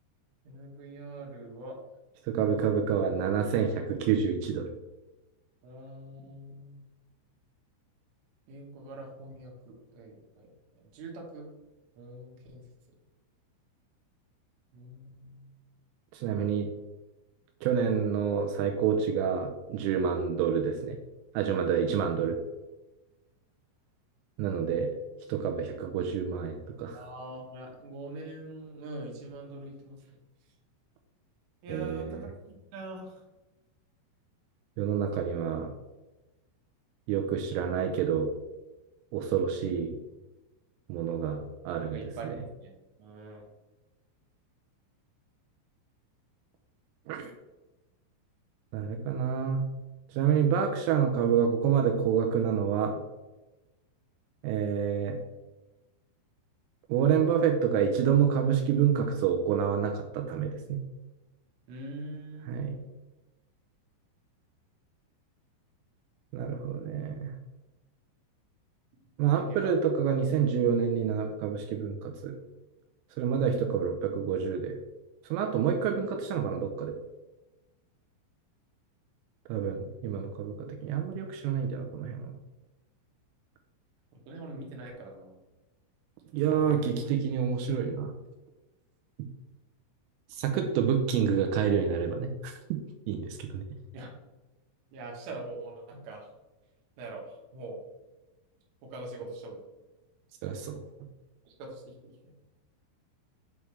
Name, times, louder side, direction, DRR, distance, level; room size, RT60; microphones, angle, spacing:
voice 1, 0.4-1.8 5.6-6.8 8.5-10.5 10.8-11.5 12.0-12.6 14.7-15.5 26.9-30.0 31.6-33.1 41.8-43.4 61.7-62.6 69.3-69.7 84.3-85.4 86.4-86.9 93.9-94.1 94.9-96.3 97.0-97.8 98.8-99.6 101.5-102.3, right 2 dB, 70° right, 0 dB, 3.0 m, -43 dB
voice 2, 2.3-4.7 16.1-16.7 17.6-21.0 21.3-22.4 24.4-24.9 25.3-27.0 31.7-32.3 34.8-35.7 37.1-38.3 39.1-40.0 40.9-42.4 47.1-47.2 48.7-49.6 50.1-53.0 54.4-55.2 56.9-60.8 62.5-62.8 66.3-67.3 69.2-72.4 73.2-74.8 75.3-77.0 79.5-82.3 86.3-88.1 90.3-92.8 93.1-93.6 100.4-100.8, right 7 dB, 85° right, 4 dB, 3.2 m, -28 dB
7.0 x 4.7 x 3.2 m, 1.1 s
omnidirectional pair, 5.7 m